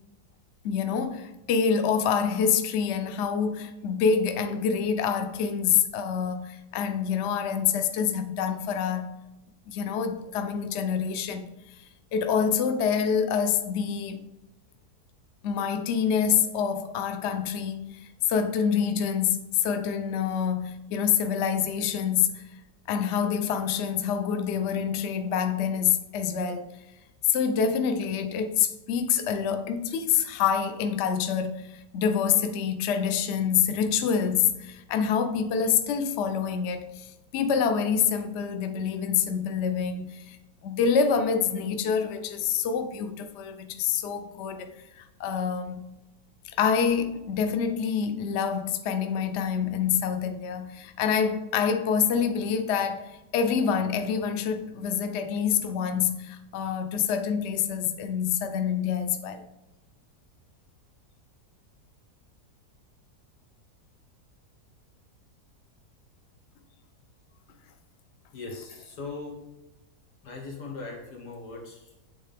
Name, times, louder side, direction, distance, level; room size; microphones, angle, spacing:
voice 1, 0.6-9.1 9.7-11.5 12.1-14.2 15.4-22.4 22.9-26.7 27.3-40.4 40.6-44.7 45.0-45.8 46.4-59.4, left 7 dB, 60° left, 0.7 m, -26 dB
voice 2, 68.3-69.5 70.2-72.1, left 3 dB, 90° left, 2.1 m, -39 dB
8.7 x 3.8 x 3.4 m
omnidirectional pair, 1.7 m